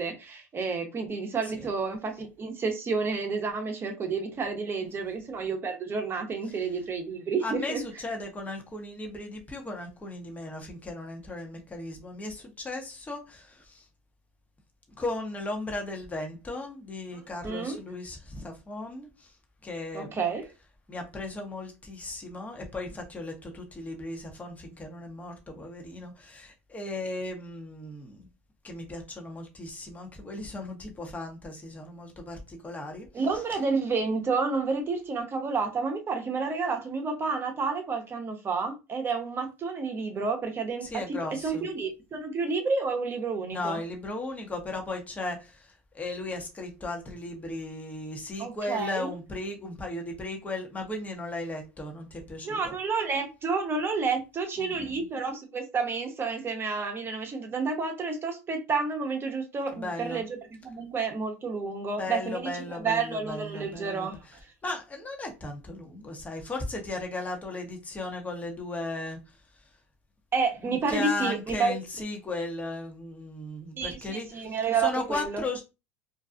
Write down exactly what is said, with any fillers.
Ehm, quindi di Sì. solito infatti in sessione d'esame cerco di evitare di leggere perché sennò io perdo giornate intere dietro ai libri. A me succede con alcuni libri di più, con alcuni di meno, finché non entro nel meccanismo. Mi è successo con L'ombra del vento di Carlos Mm? Luis Zafón, che Ok. mi ha preso moltissimo, e poi infatti ho letto tutti i libri di Zafón finché non è morto, poverino, e, mm, che mi piacciono moltissimo. Anche quelli sono tipo fantasy, sono molto particolari. L'ombra del vento, non vorrei dirti una cavolata, ma mi pare che me l'ha regalato mio papà a Natale qualche anno fa ed è un mattone di libro perché ha, den- Sì, ha è tipo... E sono più, grosso. li- sono più libri o è un libro No, il unico? libro unico, però poi c'è, e lui ha scritto altri libri Ok. sequel, un, pre- un paio di prequel, ma quindi non l'hai letto, non ti è No, non piaciuto? l'ho letto, non l'ho letto, ce l'ho lì Mm, però su questa mensola insieme a millenovecentottantaquattro e sto aspettando il momento giusto per Bello, leggere perché comunque è molto lungo. Beh, se mi bello, dici che è bello, bello, bello, allora lo bello, bello, leggerò. be- Ma eh, non è tanto lungo, sai, forse ti ha regalato l'edizione con le due, Eh, mi che pare di ha sì, mi anche pare il di sì. sequel, mm, Sì, perché sì, lì sì, mi ha regalato sono quello. quattro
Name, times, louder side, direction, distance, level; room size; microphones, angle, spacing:
voice 1, 0.0-7.8 17.1-17.8 19.9-20.5 33.1-43.8 48.4-49.1 52.4-60.4 60.6-64.4 70.3-71.7 73.8-75.4, right 4 dB, 30° right, 0.8 m, -30 dB
voice 2, 7.4-13.9 15.0-19.3 19.6-20.2 20.9-28.3 28.6-33.1 33.3-33.4 40.8-41.7 43.5-52.7 54.6-55.1 59.7-60.2 62.0-64.1 64.6-69.4 70.6-75.6, left 2 dB, 20° left, 0.9 m, -36 dB
2.5 x 2.2 x 2.4 m
hypercardioid pair, 85°, 8 cm